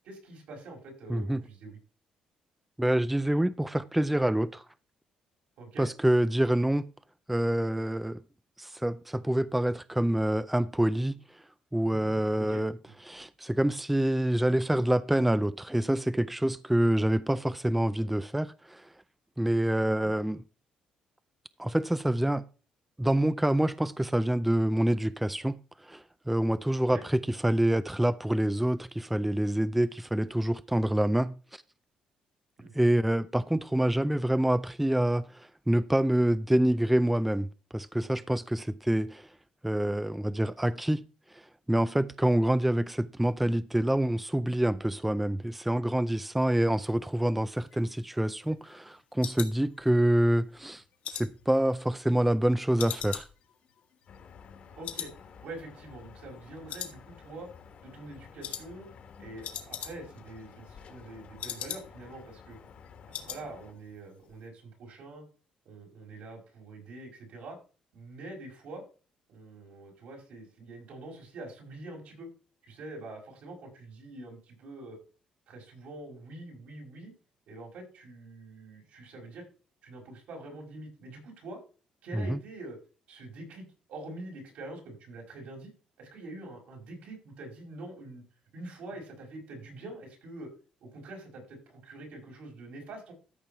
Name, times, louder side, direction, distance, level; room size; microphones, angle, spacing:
voice 1, 0.0-1.8 5.6-5.9 12.3-12.6 26.8-27.0 32.6-32.9 54.8-55.1 55.4-57.5 57.8-58.9 59.2-62.6 63.1-65.2 65.7-67.6 67.9-68.8 69.3-72.3 72.6-75.0 75.5-77.1 77.5-79.5 79.8-81.6 82.0-82.8 83.1-83.6 83.9-85.7 86.0-88.2 88.5-90.5 90.8-93.1, right 2 dB, 75° right, 5.4 m, -45 dB
voice 2, 1.1-1.4 2.8-4.6 5.8-6.9 7.3-8.2 8.6-11.4 11.7-12.7 13.0-18.9 19.4-20.4 21.6-22.4 23.0-31.6 32.7-37.5 37.7-39.3 39.6-41.0 41.3-53.3 82.1-82.4, right 1 dB, 5° right, 0.4 m, -27 dB
sound 1, 47.5-50.3 50.6-52.4 52.8-54.6 54.8-55.2 55.5-55.6 56.0-56.4 56.7-57.5 57.8-58.0 58.4-58.7 59.0-59.1 59.3-60.3 60.6-62.2 62.5-62.6 62.8-63.4 63.7-64.0 64.3-64.4, left 9 dB, 75° left, 1.7 m, -41 dB
sound 2, 54.1-63.7, left 6 dB, 60° left, 1.8 m, -52 dB
13.5 x 5.4 x 4.5 m
cardioid pair, 100°, 2 cm